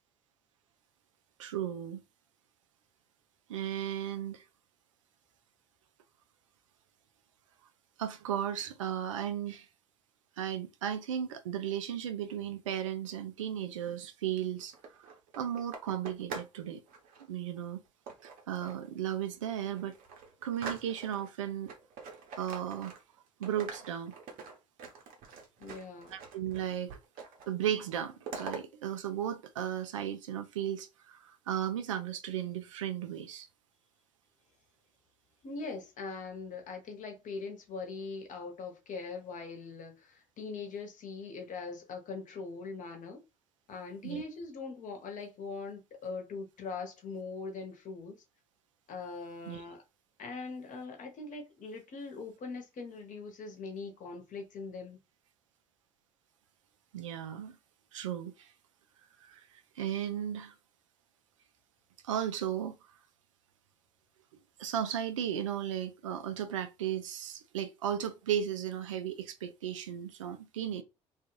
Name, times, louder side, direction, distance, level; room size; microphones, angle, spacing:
voice 1, 1.4-2.0 3.5-4.4 8.0-9.7 10.4-14.7 15.4-16.8 17.2-17.8 18.2-19.9 20.4-21.7 22.4-23.0 23.4-24.1 26.1-27.0 27.5-33.5 44.0-44.2 49.5-49.6 56.9-57.6 57.9-58.5 59.2-60.5 62.0-62.8 64.6-70.8, right 10 dB, 85° right, 0.4 m, -35 dB
sound 1, 14.6-16.6 16.9-17.3 18.1-18.9 19.3-19.4 19.7-21.3 21.7-23.2 23.4-26.6 26.9-27.5 27.7-28.6, right 4 dB, 65° right, 0.8 m, -45 dB
voice 2, 25.6-26.2 35.4-43.2 43.7-48.2 48.9-49.8 50.2-55.0, left 4 dB, 55° left, 1.0 m, -41 dB
2.4 x 2.3 x 3.0 m
hypercardioid pair, 50°, 16 cm